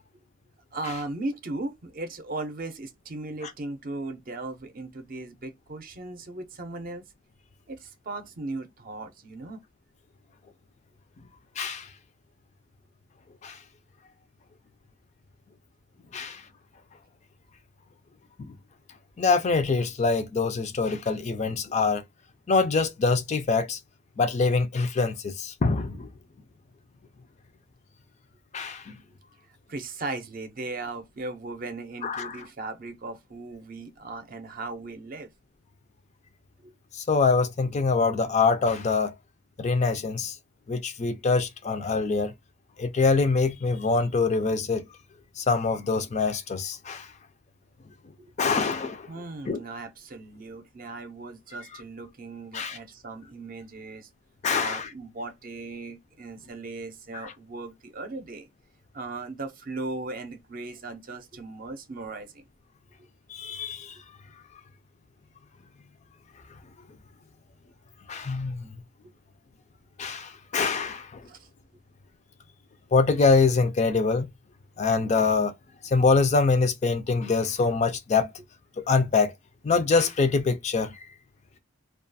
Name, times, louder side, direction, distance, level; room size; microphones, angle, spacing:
voice 1, 0.7-7.1 7.7-9.6 29.7-35.3 36.6-36.7 49.1-54.1 54.6-58.5 58.9-62.4 71.3-71.5, right 2 dB, 45° right, 0.5 m, -37 dB
voice 2, 11.6-11.9 13.4-13.6 16.1-16.4 18.4-18.5 19.2-22.0 22.5-23.8 24.2-26.1 28.5-28.9 32.0-32.4 36.9-39.1 39.6-40.4 40.7-42.3 42.8-44.9 45.4-47.1 48.4-49.1 49.5-49.6 52.5-52.8 54.4-54.9 57.2-57.3 63.3-63.9 68.1-68.8 70.0-71.2 72.9-74.3 74.8-75.5 75.8-78.3 78.8-79.3 79.6-80.9, left 4 dB, 35° left, 0.3 m, -24 dB
2.3 x 2.3 x 2.6 m
head